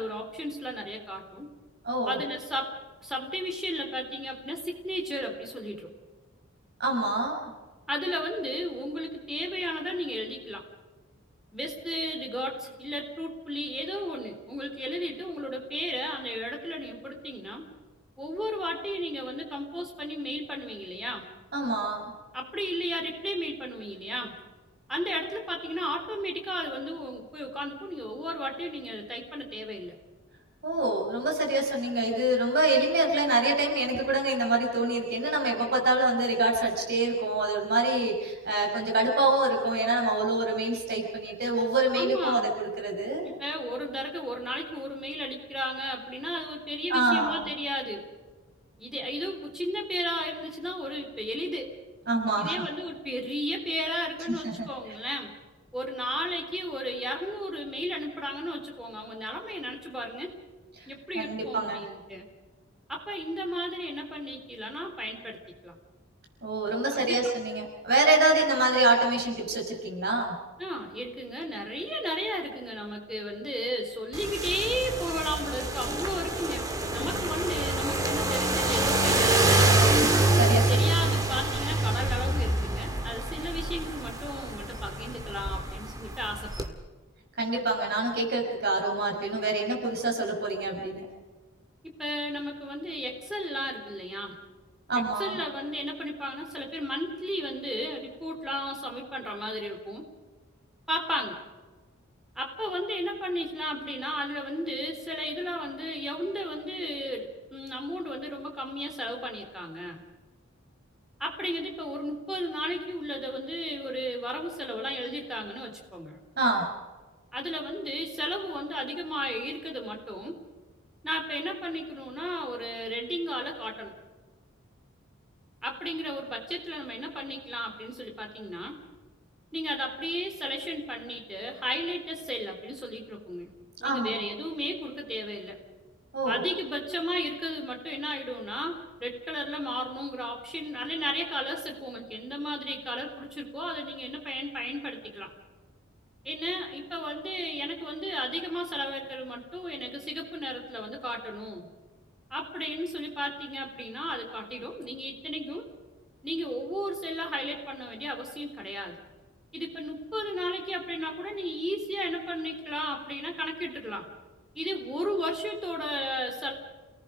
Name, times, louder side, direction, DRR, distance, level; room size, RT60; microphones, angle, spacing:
voice 1, 0.0-1.5 2.1-2.7 3.0-5.9 7.9-10.6 11.5-17.7 18.2-21.3 22.3-24.3 24.9-29.9 41.9-42.5 43.2-48.0 48.8-51.7 52.4-55.3 55.7-60.4 60.9-62.3 62.9-65.7 66.9-67.2 70.6-79.7 80.7-86.8 91.8-94.4 95.2-100.1 100.9-101.4 102.4-110.0 111.2-116.2 117.3-120.4 121.0-123.9 125.6-128.8 129.5-133.5 133.8-135.6 136.3-145.3 146.2-151.7 152.3-155.6 156.2-159.0 159.5-164.1 164.5-166.5, equal, ahead, 1 dB, 3.7 m, -34 dB
voice 2, 1.8-2.2 6.8-7.3 21.5-22.0 30.6-43.2 46.9-47.5 52.1-52.6 54.4-54.7 60.8-60.9 61.1-61.8 66.4-70.4 79.9-80.9 87.4-91.0 94.9-95.4 116.4-116.7 133.8-134.2 136.1-136.4, right 2 dB, 50° right, 1 dB, 5.5 m, -26 dB
sound 1, 74.1-86.7, right 2 dB, 20° right, 1.8 m, -26 dB
29.0 x 19.0 x 5.2 m, 1.3 s
head